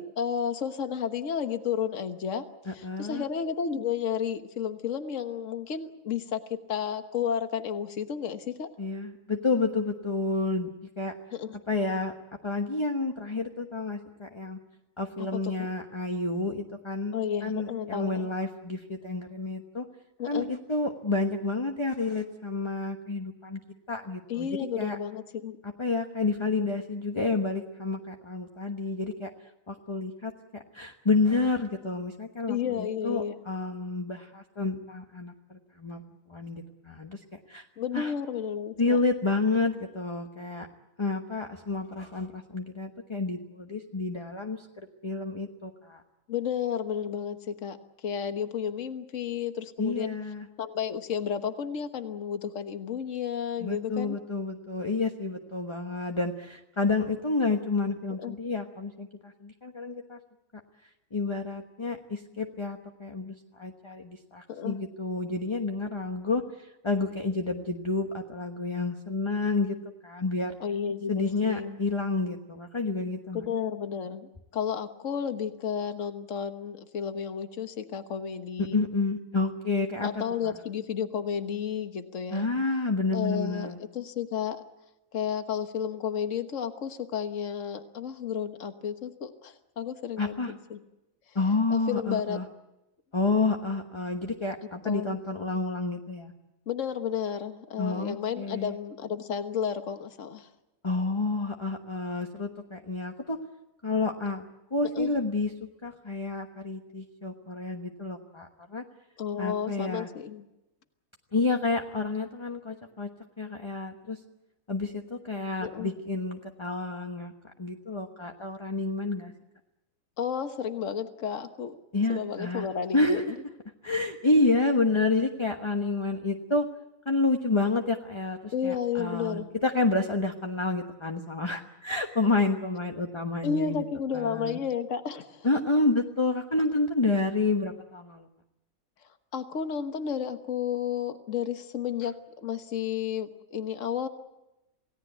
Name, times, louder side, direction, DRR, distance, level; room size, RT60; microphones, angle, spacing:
voice 1, 0.0-2.5 2.7-8.7 11.3-11.6 15.2-15.5 17.1-18.3 20.2-20.5 24.3-25.6 32.5-33.4 37.8-39.0 46.3-47.8 48.0-50.1 50.6-54.2 58.2-58.3 64.5-64.8 70.6-71.7 73.3-78.8 80.0-82.5 83.1-84.6 85.1-90.8 91.7-92.4 94.8-95.2 96.7-100.5 104.9-105.1 109.2-110.4 115.6-115.9 120.2-121.8 122.1-123.3 128.5-129.5 133.4-135.5 139.3-144.1, left 8 dB, 65° left, 8 dB, 1.6 m, -32 dB
voice 2, 2.7-3.2 8.8-10.7 11.0-11.1 11.7-12.1 12.4-14.6 15.0-17.1 17.4-19.8 20.3-23.6 23.9-25.0 25.6-29.3 29.7-30.3 30.7-36.0 36.3-37.2 37.5-37.6 37.9-38.1 38.8-40.7 41.0-46.0 49.8-50.5 53.6-60.2 61.1-69.8 70.0-70.5 71.1-73.4 78.6-80.5 82.3-83.8 90.2-90.5 91.3-92.5 93.1-96.3 97.8-98.7 100.8-103.4 103.8-104.4 104.7-105.5 105.8-108.8 109.4-110.1 111.3-113.1 113.4-114.2 114.7-117.3 117.6-119.3 121.9-122.7 122.9-123.3 123.8-126.7 127.1-133.8 134.1-134.6 135.4-138.3, left 3 dB, 20° left, 4 dB, 1.2 m, -29 dB
28.0 x 18.0 x 8.2 m, 0.93 s
omnidirectional pair, 1.4 m